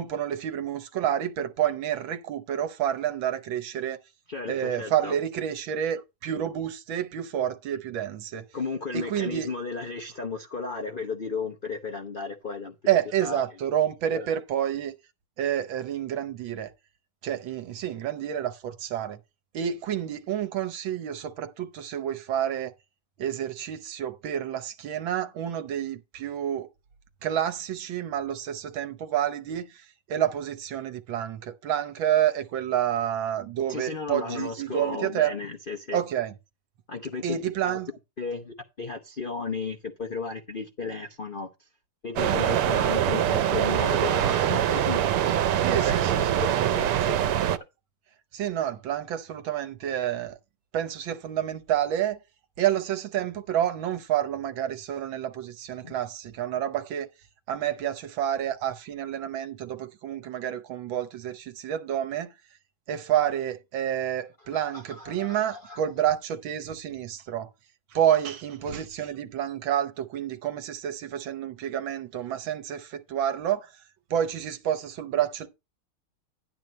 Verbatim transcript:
rompono le fibre muscolari per poi nel recupero farle andare a crescere, certo, eh, certo. farle ricrescere più robuste, più forti e più dense. Comunque il e meccanismo quindi... della crescita muscolare, quello di rompere per andare poi ad amplificare. Eh, esatto, rompere eh. per poi eh, ringrandire, cioè in, sì, ingrandire e rafforzare. E quindi un consiglio, soprattutto se vuoi fare esercizio per la schiena, uno dei più classici ma allo stesso tempo validi è la posizione di plank. Plank è quella dove sì, sì, no, poggi no, i gomiti a terra. Bene, sì, sì. Ok. Anche perché e di plank tutte le applicazioni che puoi trovare per il telefono. Vedi? Sì, sì, sì. Sì, no, il plank assolutamente è... penso sia fondamentale. E allo stesso tempo però non farlo magari solo nella posizione classica, è una roba che a me piace fare a fine allenamento, dopo che comunque magari ho convolto esercizi di addome, è fare eh, plank prima col braccio teso sinistro, poi in posizione di plank alto, quindi come se stessi facendo un piegamento ma senza effettuarlo, poi ci si sposta sul braccio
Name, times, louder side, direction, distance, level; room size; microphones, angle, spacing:
voice 1, 0.0-4.0 4.5-8.5 8.9-9.5 12.9-14.9 15.4-16.7 17.2-19.2 19.5-22.7 23.2-26.7 27.2-29.8 30.1-35.3 35.9-36.3 37.2-37.9 45.6-46.6 48.3-50.4 50.7-52.2 52.6-57.1 57.5-62.3 62.9-67.5 67.9-73.7 74.1-75.5, right 10 dB, 70° right, 1.6 m, -29 dB
voice 2, 4.3-5.2 8.5-12.7 13.2-13.4 14.1-14.3 33.7-36.0 36.9-37.4 37.6-37.8 38.2-41.5 42.0-45.6 45.8-47.2 55.8-56.0 64.5-65.8, left 4 dB, 55° left, 0.5 m, -34 dB
sound 1, 42.2-47.6, right 10 dB, 85° right, 1.6 m, -24 dB
10.5 x 8.4 x 3.1 m
omnidirectional pair, 2.3 m